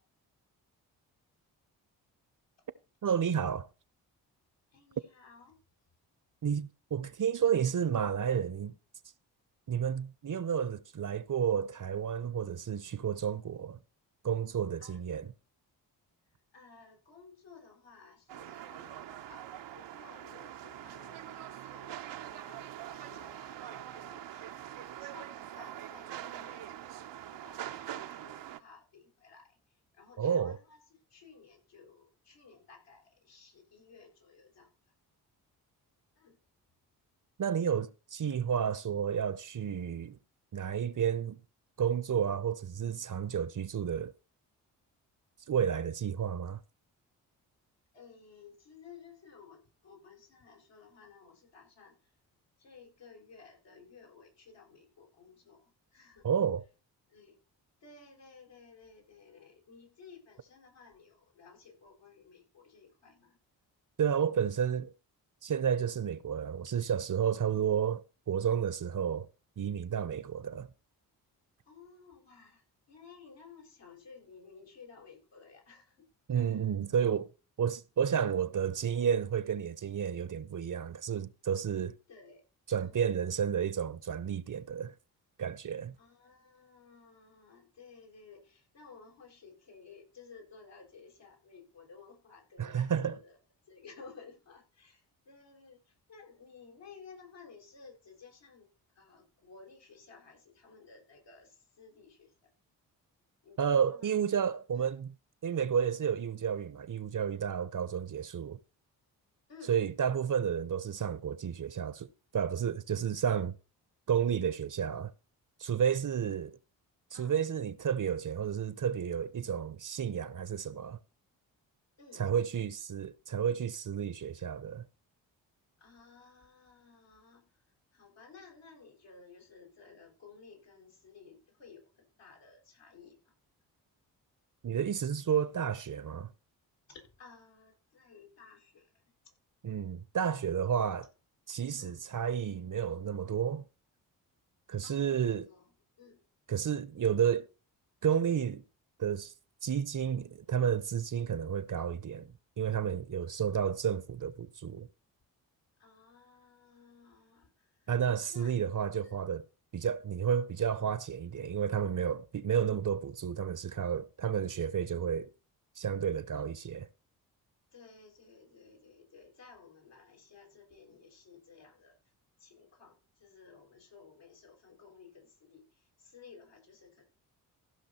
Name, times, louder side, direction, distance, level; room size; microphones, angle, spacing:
voice 1, 3.0-3.7 6.4-8.7 9.7-13.8 14.2-15.3 30.2-30.6 37.4-40.2 40.5-41.4 41.8-44.1 45.5-46.6 56.2-56.6 64.0-64.9 65.4-69.3 69.6-70.7 76.3-77.3 77.6-81.9 82.7-84.9 85.4-85.9 92.6-93.1 103.6-105.1 105.4-108.6 109.7-113.6 114.1-115.1 115.6-116.6 117.1-121.0 122.1-124.8 134.6-136.3 139.6-141.1 141.5-143.6 144.7-145.5 146.5-147.5 148.0-148.6 149.0-149.3 149.6-152.3 152.6-154.9 157.9-159.4 159.7-165.3 165.8-166.9, right 8 dB, 45° right, 1.0 m, -31 dB
voice 2, 4.7-5.6 14.8-15.1 16.5-24.6 25.0-29.6 29.9-34.7 36.2-36.4 47.9-52.1 52.6-55.6 55.9-56.3 57.1-57.4 57.8-63.4 71.7-76.6 78.2-78.4 82.1-82.4 82.8-83.0 86.0-93.4 93.7-98.7 99.0-102.3 103.4-104.2 104.8-104.9 109.5-109.8 117.1-117.4 122.0-122.3 125.8-127.5 127.9-133.3 136.9-139.1 141.8-142.0 144.8-145.7 146.0-146.2 155.8-158.0 158.3-158.5 159.0-159.2 167.7-172.0 172.4-177.0, left 5 dB, 75° left, 7.4 m, -56 dB
sound 1, 18.3-28.6, right 12 dB, 75° right, 1.0 m, -44 dB
16.0 x 5.9 x 4.4 m
supercardioid pair, 50°, 43 cm